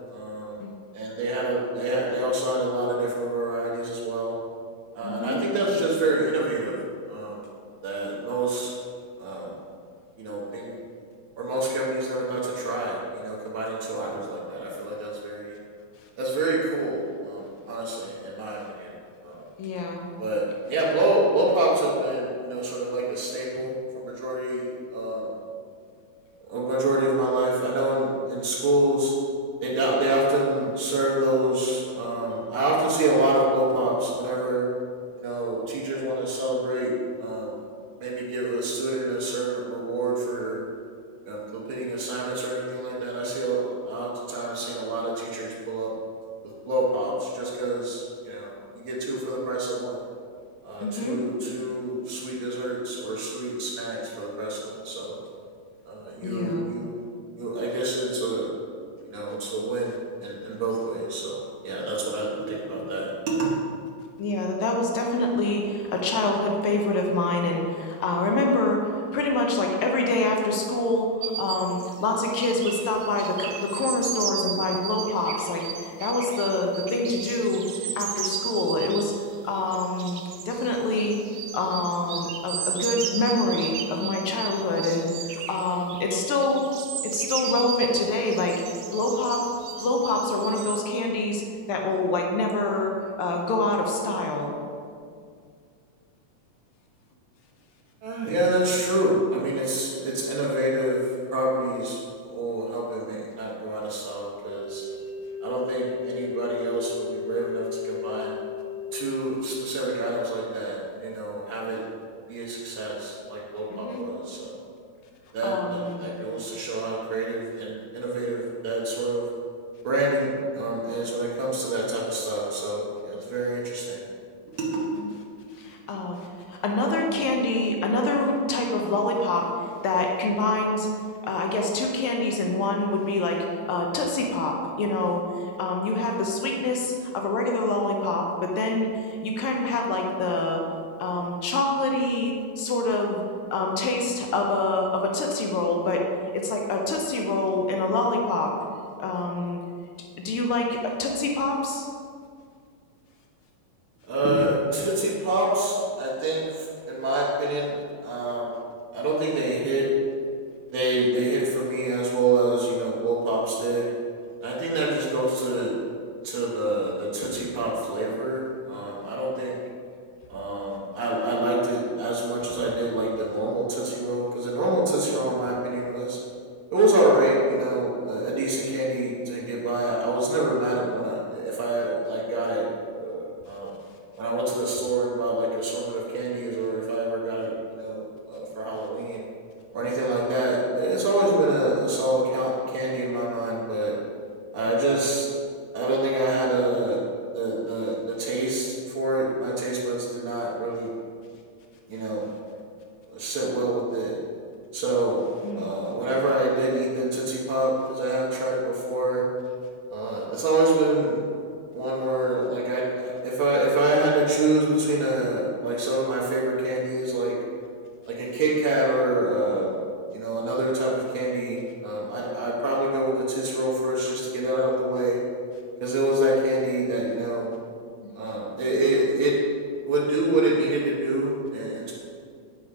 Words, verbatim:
Um, and they had a they had they also had a lot of different varieties as well. Uh, and I think that's just very innovative. Um, that most um, you know think, or most companies are about to try. You know, combining two items like that. I feel like that's very that's very cool. Um, honestly, in my opinion. Um, but yeah, blow blow pops have been you know sort of like a staple for majority um, a majority of my life. I know in, in schools they do- they often serve those. Um, I often see a lot of blow pops whenever you know teachers want to celebrate. Um, maybe give a student a certain reward for um, completing assignments or anything like that. I see a, I oftentimes see a lot of teachers pull up with blow pops just because you know you get two for the price of one. Uh, two two sweet desserts or sweet snacks for the price of one. So uh, you, you, you, I guess it's a, you know, it's a win in, in both ways. So yeah, that's what I think about that. Yeah, that was definitely a childhood favorite of mine, and uh, I remember pretty much like every day after school, um, lots of kids would stop by the, the corner stores and buy blow pops. Like that was the, the thing to do after school. It was um, definitely um, a, a good memory of my childhood, and um, it's still it's still relevant today. Like blow pop, blow pops are one of those candies that will like never uh, go out of style. Uh, Yeah, that's true. I mean, it's it's innovative properties will help it make not go out of style because I don't think anybody else would be brave enough to combine two specific items like that. You know, have it be a success like Blow Pop was. So that that, Um, that goes to show how creative and innovative that sort of branding um, is when it comes to that type of stuff. So yeah, it's very interesting. Um, Another candy, another type of lollipop that combines, uh, I guess, two candies in one would be like uh, Tootsie Pop. You know, um, you have the sweetness of a regular lollipop, but then you kind of have like the um, chocolatey sort of um, taste of a of a Tootsie Roll, but it's like a Tootsie Roll in a lollipop. Um, d- do you like Tootsie Pops? Uh, Tootsie Pops, I think, in my opinion, um, I don't think they hit they they hit for me as well as you know Blow Pops did. I think that just goes to to the, the Tootsie Pop flavor. Um, I don't think um, I, I liked it as much as I did like the normal Tootsie Roll because the normal Tootsie Roll, in my opinion, was it was alright. You know, a, a decent candy to get by. I was never mad at when I, if I like got it. Um, when I went to the store and bought like assortment of candies, or if I ever got it, you know, uh, for Halloween or anything like that, it's always been a, a solid count candy in my mind. But I just, I don't think I had a, the, the the taste for it. My taste buds did not really, you know, sit well with it. So uh, whenever I did eat the Tootsie Pop, because I haven't tried it before, uh, it's always been one where like I if I if I had to choose between a like some of my favorite candies like like a Kit Kat or uh, you know another type of candy, um, I I'd probably go with the Tootsie Roll first just to get that out of the way because it was that candy that you know um, it, it it would do what it needed to do and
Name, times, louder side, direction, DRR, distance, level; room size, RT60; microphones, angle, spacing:
voice 1, 0.1-0.6 0.9-4.3 4.9-6.8 7.0-7.4 7.8-8.8 9.2-9.5 10.2-10.8 11.4-15.6 16.2-18.9 19.2-19.4 20.2-25.3 26.5-29.1 29.6-34.7 35.2-36.9 37.2-37.5 38.0-40.6 41.2-45.9 46.6-50.0 50.6-55.2 55.9-57.0 57.4-58.5 59.1-59.9 60.2-63.5 98.0-102.0 102.3-104.9 105.4-108.4 108.9-111.8 112.3-114.6 115.3-119.2 119.8-124.0 124.6-124.8 154.1-158.5 158.9-159.9 160.7-163.9 164.4-165.7 166.2-169.6 170.3-176.2 176.7-183.7 184.2-189.2 189.7-193.9 194.5-195.3 195.7-197.0 197.3-200.9 201.9-202.3 203.1-204.2 204.7-205.2 205.6-209.2 209.9-211.2 211.7-217.3 218.1-219.8 220.1-225.2 225.8-227.5 228.1-229.3 229.8-231.9, right 2 dB, 60° right, -5 dB, 1.4 m, -26 dB
voice 2, 5.0-5.4 19.6-20.0 50.8-51.2 56.2-56.6 64.2-77.6 77.9-79.1 79.4-81.2 81.5-86.6 87.0-88.6 88.9-89.4 89.8-91.4 91.7-92.9 93.2-94.5 113.7-114.0 115.4-116.1 124.9-125.1 125.5-130.9 131.2-140.6 141.0-143.2 143.5-146.0 146.3-148.5 149.0-149.6 150.2-151.9 167.2-167.4 205.4-205.7, left 2 dB, 75° left, 1 dB, 1.2 m, -26 dB
sound 1, 71.2-90.8, right 10 dB, 85° right, 2.0 m, -34 dB
sound 2, 104.4-109.5, left 6 dB, 60° left, 2.0 m, -34 dB
8.4 x 5.0 x 4.9 m, 2.2 s
omnidirectional pair, 3.4 m